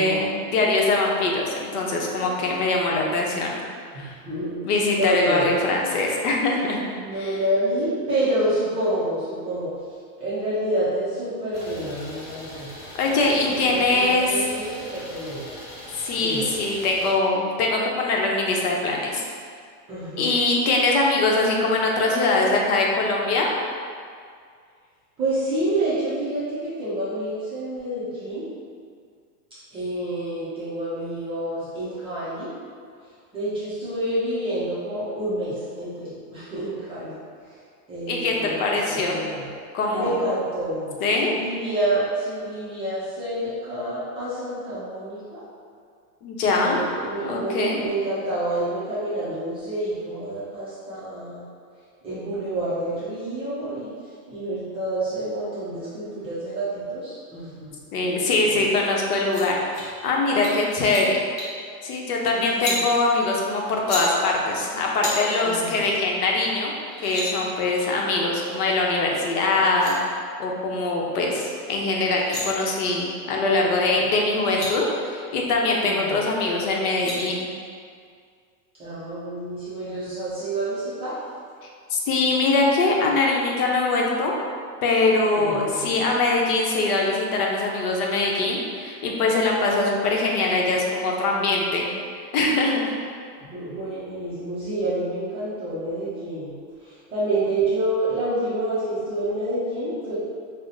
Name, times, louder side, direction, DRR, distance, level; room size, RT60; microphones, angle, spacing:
voice 1, 0.0-3.6 4.0-4.1 4.6-6.8 7.2-7.4 12.9-14.4 16.0-19.2 20.2-23.5 38.1-39.2 39.7-40.2 41.0-41.3 46.2-46.8 47.2-47.8 57.9-61.2 61.8-66.7 67.0-70.0 70.4-77.5 81.9-84.3 84.8-91.9 92.3-92.9, left 3 dB, 75° left, -1 dB, 0.8 m, -22 dB
voice 2, 3.9-4.6 5.0-5.5 6.9-9.7 10.2-12.7 13.6-15.5 16.2-16.5 19.9-20.3 25.2-28.5 29.7-32.5 33.3-37.2 37.9-39.5 39.9-41.0 41.3-45.4 46.6-51.4 52.0-53.9 54.3-57.8 58.2-58.6 62.3-62.8 65.4-65.9 75.8-76.2 78.8-81.2 85.3-86.0 93.5-100.2, right 1 dB, 15° right, -12 dB, 0.4 m, -28 dB
Idling, 11.5-17.1, left 1 dB, 55° left, 1.3 m, -41 dB
sound 1, 59.3-59.4 59.7-59.9 60.3-60.5 60.8-61.0 61.4-61.6 62.5-62.8 63.7-64.0 65.0-65.1 66.5-66.6 66.8-67.3 69.3-69.4 69.7-69.9 72.0-72.4 74.1-74.2 74.4-74.7 76.6-77.2, left 1 dB, 20° left, 0.8 m, -31 dB
5.4 x 2.0 x 2.6 m, 2.1 s
supercardioid pair, 150°, 46 cm